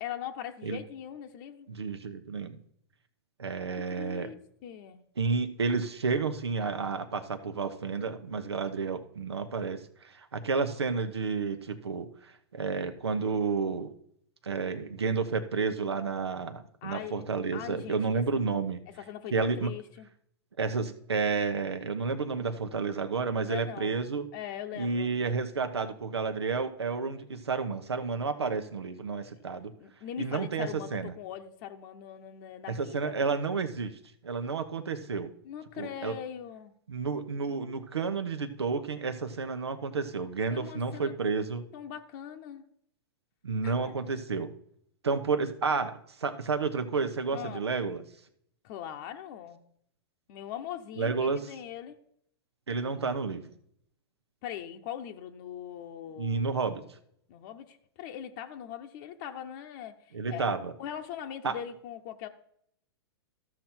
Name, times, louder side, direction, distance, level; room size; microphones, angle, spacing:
voice 1, 0.0-1.7 3.8-5.0 16.8-17.2 17.5-18.2 19.0-20.1 23.5-25.1 29.1-29.4 29.8-33.2 35.4-36.7 40.5-41.1 41.7-42.7 43.6-43.9 47.3-47.7 48.6-49.6 50.3-52.0 54.4-56.5 57.3-60.5 60.8-62.3, left 10 dB, 45° left, 0.9 m, -41 dB
voice 2, 1.7-2.6 3.4-4.3 5.2-13.9 14.4-18.8 19.3-19.7 20.6-24.3 24.8-29.7 30.2-31.1 32.7-35.3 35.8-36.1 36.9-41.6 43.4-44.5 45.0-48.0 51.0-51.4 52.7-53.5 56.2-56.8 60.1-60.7 61.4-61.6, right 4 dB, 90° right, 1.0 m, -31 dB
13.5 x 6.0 x 4.4 m
hypercardioid pair, 115°, 13 cm